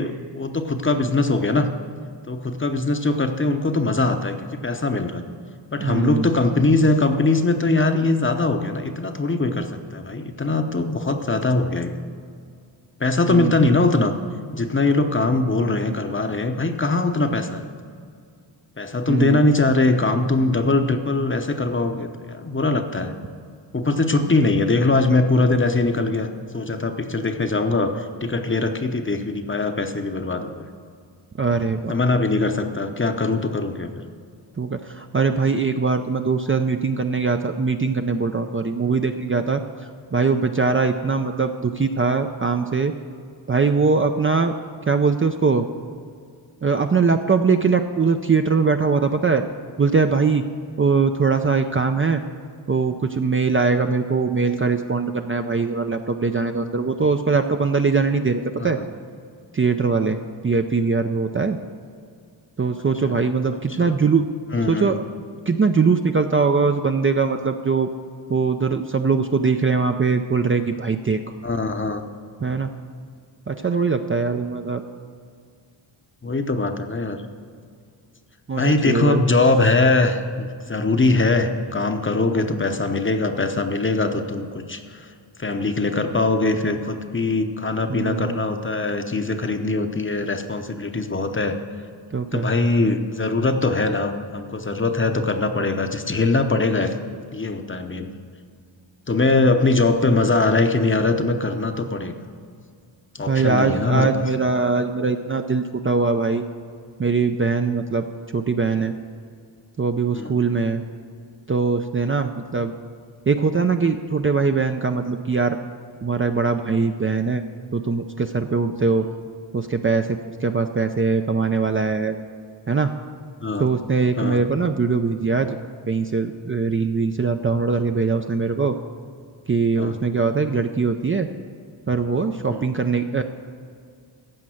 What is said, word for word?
वो तो खुद का बिजनेस हो गया ना। तो खुद का बिजनेस जो करते हैं उनको तो मजा आता है क्योंकि पैसा मिल रहा है। बट हम लोग तो हम्म। कंपनीज है, कंपनीज में तो यार ये ज्यादा हो गया ना, इतना थोड़ी कोई कर सकता है भाई, इतना तो बहुत ज्यादा हो गया है। पैसा तो मिलता नहीं ना उतना, जितना ये लोग काम बोल रहे हैं करवा रहे हैं भाई, कहाँ उतना पैसा है। पैसा तुम देना नहीं चाह रहे, काम तुम डबल ट्रिपल ऐसे करवाओगे तो यार बुरा लगता है। ऊपर से छुट्टी नहीं है, देख लो आज मैं पूरा दिन ऐसे ही निकल गया। सोचा था पिक्चर देखने जाऊंगा, टिकट ले रखी थी, देख भी नहीं पाया, पैसे भी बर्बाद हो गए। अरे मैं मना भी नहीं कर सकता, क्या करूँ तो करूँ क्या फिर। ठीक है। अरे भाई एक बार तो मैं दोस्त के साथ मीटिंग करने गया था, मीटिंग करने बोल रहा हूँ सॉरी, मूवी देखने गया था। भाई वो बेचारा इतना मतलब दुखी था काम से। भाई वो अपना क्या बोलते हैं उसको, अ, अपना लैपटॉप लेके लैप उधर थिएटर में बैठा हुआ था पता है। बोलते हैं भाई वो थोड़ा सा एक काम है, वो कुछ मेल आएगा मेरे को, मेल का रिस्पॉन्ड करना है भाई, थोड़ा लैपटॉप ले जाने दो अंदर। वो तो उसको लैपटॉप अंदर ले जाने नहीं दे रहे थे पता है, थिएटर वाले P I P V are जो होता है। तो सोचो भाई मतलब कितना अच्छा। जुलूस, हम्म सोचो हम्म। कितना जुलूस निकलता होगा उस बंदे का, मतलब जो वो उधर सब लोग उसको देख रहे हैं वहां पे, बोल रहे हैं कि भाई देख, हाँ हाँ। है ना। अच्छा थोड़ी लगता है यार मतलब। वही तो बात है ना यार। होना भाई चाहिए देखो भाई। अब जॉब है, जरूरी है, काम करोगे तो पैसा मिलेगा, पैसा मिलेगा तो तुम कुछ फैमिली के लिए कर पाओगे, फिर खुद भी खाना पीना करना होता है, चीज़ें खरीदनी होती है, रेस्पॉन्सिबिलिटीज बहुत है। तो तो क्या। भाई ज़रूरत तो है ना, हमको ज़रूरत है तो करना पड़ेगा, जिस झेलना पड़ेगा है, ये होता है मेन। तुम्हें अपनी जॉब पे मज़ा आ रहा है कि नहीं आ रहा है, तुम्हें करना तो पड़ेगा, भाई ऑप्शन नहीं आज है ना मेरे आज पास। मेरा आज मेरा इतना दिल छूटा हुआ भाई। मेरी बहन मतलब छोटी बहन है, तो अभी वो हम्म स्कूल में है। तो उसने ना मतलब एक होता है ना कि छोटे भाई बहन का मतलब कि यार तुम्हारा एक बड़ा भाई बहन है, तो तुम उसके सर पे उठते हो, उसके पैसे, उसके पास पैसे है, कमाने वाला है है ना। हाँ तो उसने एक मेरे को हाँ। ना वीडियो भेजी आज कहीं से, रील वील से डाउनलोड करके भेजा उसने मेरे को। कि हाँ उसमें क्या होता है, एक लड़की होती है पर वो शॉपिंग हम्म करने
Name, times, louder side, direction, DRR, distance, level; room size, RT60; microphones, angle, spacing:
voice 1, 0.0-1.7 2.3-5.2 5.7-11.9 13.0-14.1 14.5-17.7 18.8-23.1 23.7-26.3 26.5-30.7 31.9-34.0 58.6-58.8 63.0-63.2 63.8-64.0 64.5-64.9 71.4-72.0 76.2-77.2 78.6-85.1 85.4-91.6 92.3-96.9 97.3-98.1 99.1-102.1 103.1-104.2 110.1-110.3 123.4-123.7 124.2-124.4 129.8-130.0 132.5-132.6, left 3 dB, 25° left, 7 dB, 0.8 m, -21 dB
voice 2, 5.8-6.3 13.3-13.6 19.1-19.5 31.4-32.0 34.6-39.6 40.1-42.9 43.5-44.5 44.9-45.7 46.6-49.4 49.8-50.4 50.8-52.2 52.7-58.8 59.5-60.2 60.4-61.6 62.6-64.3 64.7-65.0 65.5-67.9 68.3-71.2 72.4-72.7 73.5-74.8 78.5-79.2 87.9-88.4 92.1-92.5 103.3-106.4 107.0-108.0 108.3-108.9 109.8-110.8 111.5-112.7 113.3-115.6 116.0-117.4 117.7-119.1 119.5-122.2 122.7-122.9 123.6-125.6 125.9-128.8 129.5-131.3 131.9-133.2, right 4 dB, 30° right, 6 dB, 0.5 m, -21 dB
14.5 x 5.3 x 7.7 m, 2.2 s
wide cardioid pair, 95°, 46 cm